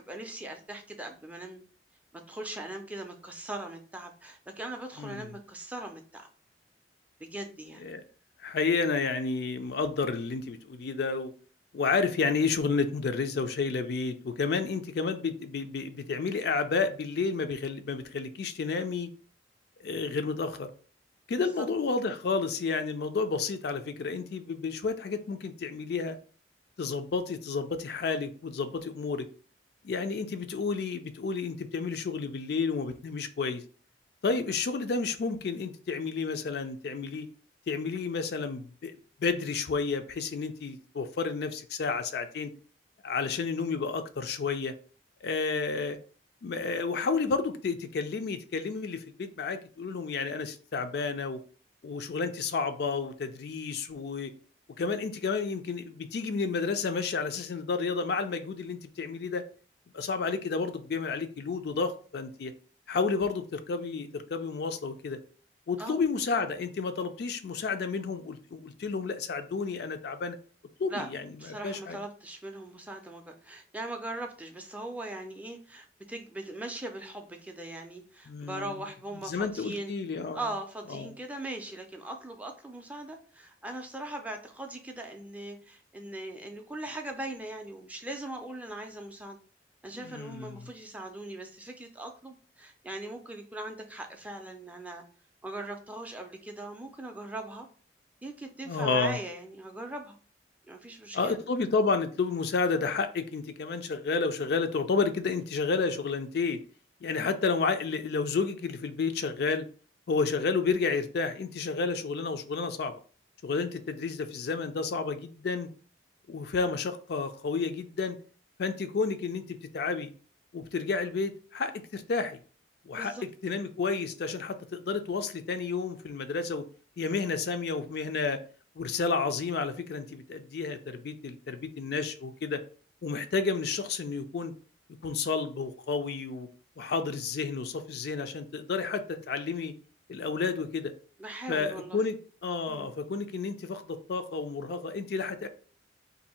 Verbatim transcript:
بابقى نفسي أرتاح كده قبل ما أنام، ما أدخلش أنام كده متكسرة من التعب، لكن أنا بادخل أنام إمم. متكسرة من التعب، بجد يعني. آآ حقيقي أنا يعني مقدّر اللي أنتِ بتقوليه ده، و وعارف يعني إيه شُغلانة مُدرِّسة وشايلة بيت، وكمان أنتِ كمان بت ب ب بتعملي أعباء بالليل ما بيخل ما بتخلّيكيش تنامي آآ غير متأخّر. كده الموضوع بالضبط. واضح خالص يعني، الموضوع بسيط على فكرة، أنتِ ب بشوية حاجات ممكن تعمليها تضبّطي تضبّطي حالِك وتضبّطي أمورِك. يعني أنتِ بتقولي بتقولي أنتِ بتعملي شغل بالليل وما بتناميش كويس. طيب الشغل ده مش ممكن أنتِ تعمليه مثلًا تعمليه تعمليه مثلًا ب بدري شوية بحيث إن أنتِ توفّري لنفسِك ساعة، ساعتين علشان النوم يبقى أكتر شوية. آآ م وحاولي برضُك ت تكلّمي تكلّمي اللي في البيت معاكِ تقولي لهم يعني أنا ست تعبانة و وشغلانتي صعبة وتدريس و وكمان أنتِ كمان يمكن بتيجي من المدرسة ماشية على أساس إن ده رياضة، مع المجهود اللي أنتِ بتعمليه ده يبقى صعب عليكِ، ده برضُك بيعمل عليكِ load وضغط، فأنتِ حاولي برضُك تركبي تركبي مواصلة وكده، واطلبي آه. مساعدة. أنتِ ما طلبتيش مساعدة منهم وقلتِ وقلتِ لهم لأ ساعدوني أنا تعبانة، اطلبي لأ، يعني ما بصراحة فيهاش ما حاجة. طلبتش منهم مساعدة، ما ج يعني ما جرّبتش، بس هو يعني إيه، بتج بت ماشية بالحب كده يعني، إمم، باروّح هُم زي ما أنتِ قلتِ فاضيين، لي آه، آه، فاضيين آه. كده ماشي، لكن أطلب أطلب مساعدة، أنا بصراحة باعتقادي كده إن إن إن كل حاجة باينة يعني، ومش لازم أقول أنا عايزة مساعدة، أنا شايفة إن هُم إمم. المفروض يساعدوني، بس فكرة أطلب يعني ممكن يكون عندك حق فعلًا، أنا ما جرّبتهاش قبل كده، ممكن أجرّبها، يمكن تنفع آه. معايا يعني، هاجرّبها، ما فيش آه، مشكلة. اطلبي طبعًا، اطلبي مساعدة، ده حقِّك أنتِ كمان شغّالة وشغّالة تعتبري كده أنتِ شغّالة شغلانتين، يعني حتى لو معا ل لو زوجِك اللي في البيت شغّال، هو شغّال وبيرجع يرتاح، أنتِ شغّالة شغلانة وشغلانة صعبة، شغلانة التدريس ده في الزمن ده صعبة جدًا وفيها مشقة قوية جدًا، فأنتِ كونِك إن أنتِ بتتعبي وبترجعي البيت حقِّك ترتاحي، وحقِّك بالضبط. تنامي كويس عشان حتى تقدري تواصلي تاني يوم في المدرسة، وهي مهنة سامية ومهنة ورسالة عظيمة على فكرة أنتِ بتأدّيها تربية ال تربية النشء وكده، ومحتاجة من الشخص إنه يكون يكون صلب وقوي و وحاضر الذهن وصافي الذهن عشان تقدري حتى تعلّمي الأولاد وكده. باحاول والله. فكونِك إمم. آه، فكونِك إن أنتِ فاقدة الطاقة ومُرهقة، أنتِ لا هت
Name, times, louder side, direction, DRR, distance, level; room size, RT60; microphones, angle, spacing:
voice 1, 0.0-1.6 2.1-6.3 7.2-7.8 21.6-21.7 65.8-66.1 70.9-71.1 71.4-79.9 80.3-89.4 89.8-95.0 95.4-97.7 98.2-100.2 100.7-101.4 123.0-123.2 141.2-142.0 142.7-142.9, right 1 dB, 10° right, 4 dB, 0.4 m, -40 dB
voice 2, 5.0-5.3 7.8-8.0 8.4-11.3 11.7-19.1 19.8-20.7 21.3-26.2 26.8-29.3 29.8-33.6 34.2-37.3 37.7-38.9 39.2-42.5 43.0-44.7 45.2-46.0 46.4-51.4 51.8-54.3 54.8-59.4 59.9-62.5 62.9-65.2 65.7-70.4 70.8-72.0 78.3-78.7 79.3-80.4 80.9-81.1 89.9-90.6 98.7-99.2 101.1-106.6 107.0-109.7 110.1-113.0 113.4-115.7 116.3-118.2 118.6-120.1 120.5-122.4 122.9-123.1 123.4-126.7 127.0-128.4 128.8-132.6 133.0-134.5 135.0-136.5 136.8-139.7 140.1-140.9 141.5-145.5, left 4 dB, 60° left, 8 dB, 0.4 m, -31 dB
2.7 x 2.5 x 4.1 m, 0.41 s
head